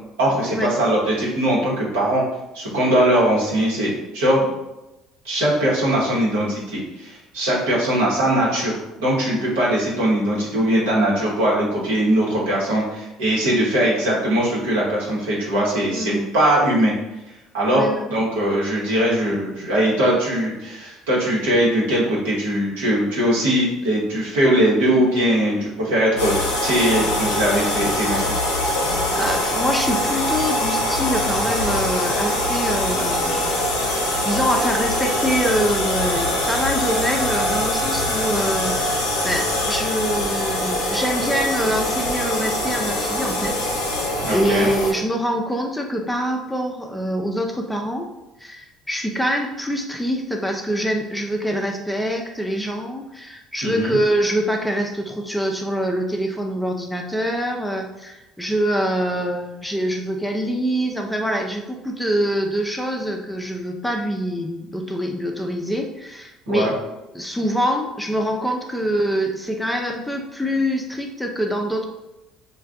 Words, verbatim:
Or que c'est pas Ouais. ça l'objectif. Nous, en tant que parents, ce qu'on doit leur enseigner, c'est genre, chaque personne a son identité. Chaque personne a sa nature. Donc, tu ne peux pas laisser ton identité ou bien ta nature pour aller copier une autre personne et essayer de faire exactement ce que la personne fait, tu vois. C'est, c'est pas humain. Alors, Ouais. donc, euh, je dirais, je, je- allez, toi, tu, toi, tu, tu es de quel côté? Tu, tu, tu es aussi, eh, tu fais les deux ou bien tu préfères être, tu sais, plus avec tes, tes mains? Ah, moi, je suis plutôt du style quand même euh, assez, euh, disons, à faire respecter euh, pas mal de règles dans le sens où euh, ben, je, j'aime bien euh, enseigner le respect à ma fille en fait. Ok. Et je me rends compte que par rapport euh, aux autres parents, je suis quand même plus stricte parce que j'aime, je veux qu'elle respecte les gens. Je veux Mhm. que, je veux pas qu'elle reste trop sur, sur le, le téléphone ou l'ordinateur. euh, Je, euh, j'ai- je veux qu'elle lise. Enfin voilà, j'ai beaucoup de, de choses que je veux pas lui, autori- lui autoriser. Mais Ouais. souvent, je me rends compte que c'est quand même un peu plus strict que dans d'autres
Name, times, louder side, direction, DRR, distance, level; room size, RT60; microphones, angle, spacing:
voice 1, 0.2-2.2 2.5-4.5 5.2-8.7 9.0-16.9 17.5-26.4 26.6-28.3 44.2-44.7 53.6-54.0 66.5-66.7, right 1 dB, 85° right, -5 dB, 1.0 m, -20 dB
voice 2, 15.9-16.3 17.7-18.1 29.1-33.5 33.8-43.7 44.0-48.1 48.4-66.7 67.1-71.8, equal, 5° left, 2 dB, 0.5 m, -25 dB
sound 1, 26.2-44.9, left 1 dB, 90° left, 0.6 m, -23 dB
2.4 x 2.2 x 3.5 m, 0.97 s
hypercardioid pair, 65°, 0 cm